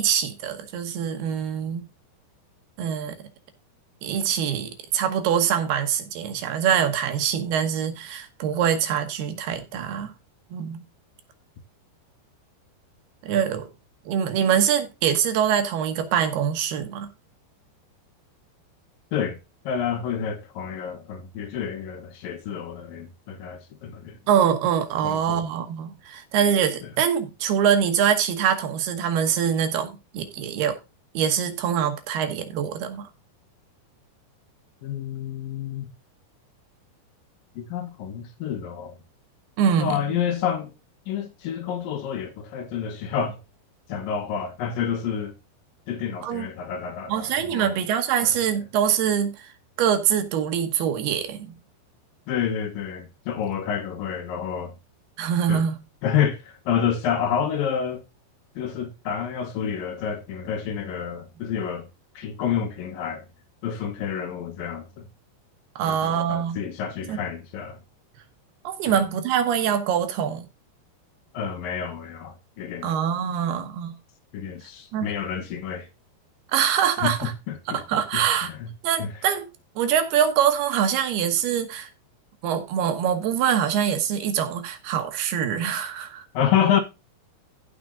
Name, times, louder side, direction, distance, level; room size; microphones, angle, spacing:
voice 1, 0.0-1.9 2.8-3.2 4.0-10.1 10.5-10.8 13.2-13.7 14.1-17.1 24.3-30.8 31.1-33.1 39.6-39.9 46.2-46.5 47.1-49.5 49.8-51.5 55.2-55.8 65.8-66.6 67.1-67.2 68.6-70.5 72.8-74.0 74.9-75.1 76.5-77.3 77.7-78.5 78.8-79.5 79.8-81.9 82.4-86.3, right 8 dB, 70° right, 3.0 m, -24 dB
voice 2, 19.6-24.2 25.0-25.4 26.8-26.9 34.8-35.9 37.6-39.0 39.8-40.7 41.1-43.4 43.9-45.3 45.9-47.8 52.3-54.7 55.5-55.6 56.0-58.0 58.6-61.9 62.2-63.2 63.6-65.1 65.9-67.8 68.9-69.0 71.3-72.9 74.3-75.9 77.0-77.8 78.1-78.7 79.0-79.1 86.3-86.8, left 8 dB, 65° left, 2.6 m, -28 dB
15.0 x 5.1 x 3.7 m
omnidirectional pair, 5.0 m